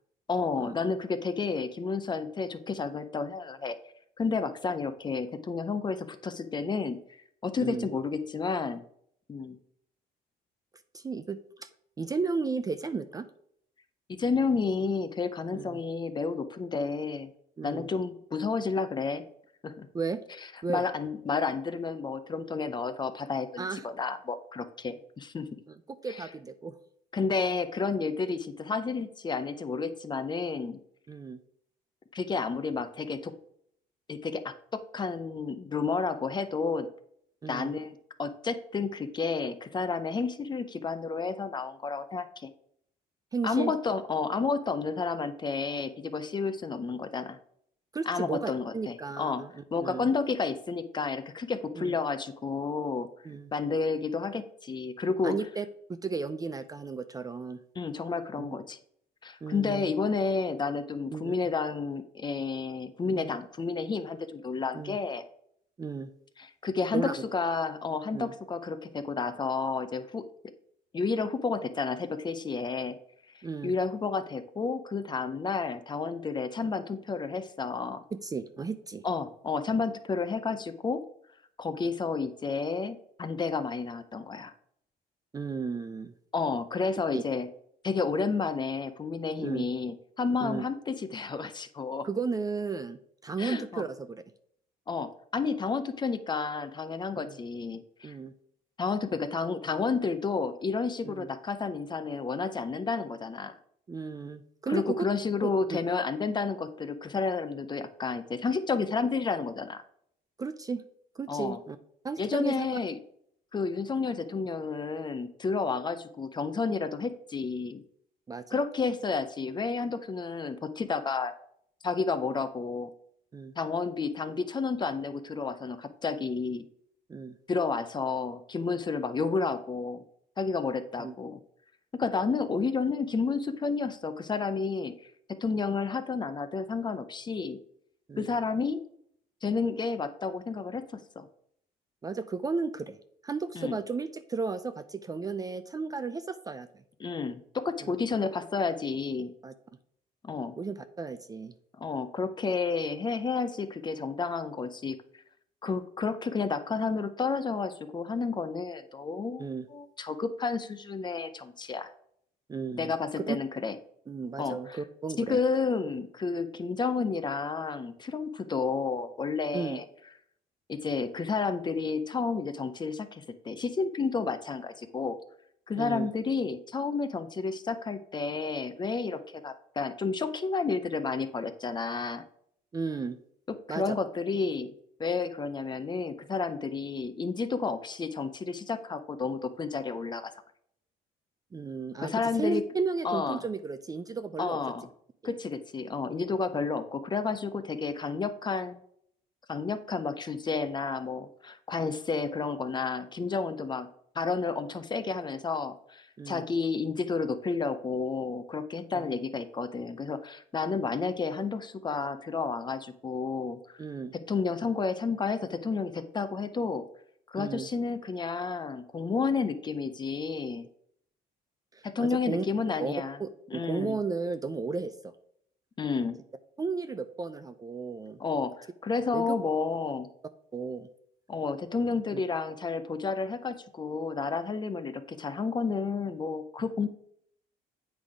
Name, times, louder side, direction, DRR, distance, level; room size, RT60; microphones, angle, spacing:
voice 1, 0.3-3.8 4.2-7.0 7.4-8.8 9.3-9.6 14.1-17.3 17.6-19.3 19.6-19.9 20.7-25.5 26.1-26.2 27.1-30.8 32.1-33.4 34.1-36.9 37.5-37.9 38.2-42.5 43.4-47.4 48.1-49.4 49.7-53.1 53.5-55.4 57.8-58.8 59.2-65.2 66.4-70.2 70.9-73.0 73.6-78.0 79.0-81.0 81.6-84.5 86.3-87.5 87.8-92.1 93.4-93.8 94.9-98.2 98.8-103.5 104.7-109.8 111.3-111.6 112.2-113.0 113.5-117.8 118.5-121.3 121.8-122.9 123.6-126.6 127.5-130.0 130.4-131.4 131.9-134.9 135.3-137.6 138.2-138.8 139.4-141.3 143.5-143.8 147.0-149.3 150.2-150.5 151.8-155.0 155.6-161.9 162.7-163.8 164.4-164.8 165.2-169.9 170.7-175.2 175.7-182.2 183.7-184.7 185.0-190.3 192.0-192.6 193.0-193.4 194.4-194.9 195.2-198.8 199.5-203.9 204.1-213.8 214.1-216.8 217.3-220.7 221.8-223.2 223.5-224.0 225.8-226.2 228.2-230.1 231.3-236.9, left 4 dB, 25° left, 12 dB, 0.6 m, -31 dB
voice 2, 10.9-11.7 12.0-13.3 15.5-15.8 17.6-17.9 19.9-20.2 20.6-20.8 23.6-23.9 25.7-26.8 31.1-31.4 37.4-37.7 43.3-43.7 47.9-50.1 51.8-52.0 53.2-53.5 55.2-57.6 59.4-59.9 61.1-61.4 63.1-63.3 64.7-65.0 65.8-66.1 66.9-67.1 68.1-68.3 73.4-73.7 78.1-79.0 85.3-86.1 87.1-87.2 89.4-89.7 90.4-90.6 92.0-94.2 97.2-97.4 98.0-98.3 101.0-101.3 103.9-105.1 105.4-105.8 110.4-110.8 111.2-111.8 112.0-112.7 118.3-118.6 123.3-123.5 127.1-127.4 131.0-131.1 138.1-138.3 142.0-143.0 143.2-146.7 147.8-147.9 149.4-149.5 150.6-151.5 159.4-159.7 162.5-162.9 163.3-163.4 164.1-165.4 169.5-169.8 175.8-176.1 182.7-183.2 183.7-183.9 191.5-194.6 206.2-206.5 208.9-209.1 213.8-214.1 217.4-217.7 221.7-222.4 222.8-222.9 223.2-225.0 226.6-228.2 229.1-229.2 230.5-230.9 232.1-232.2, right 4 dB, 20° right, 11 dB, 0.4 m, -34 dB
8.1 x 4.0 x 4.8 m, 0.68 s
cardioid pair, 110°, 17 cm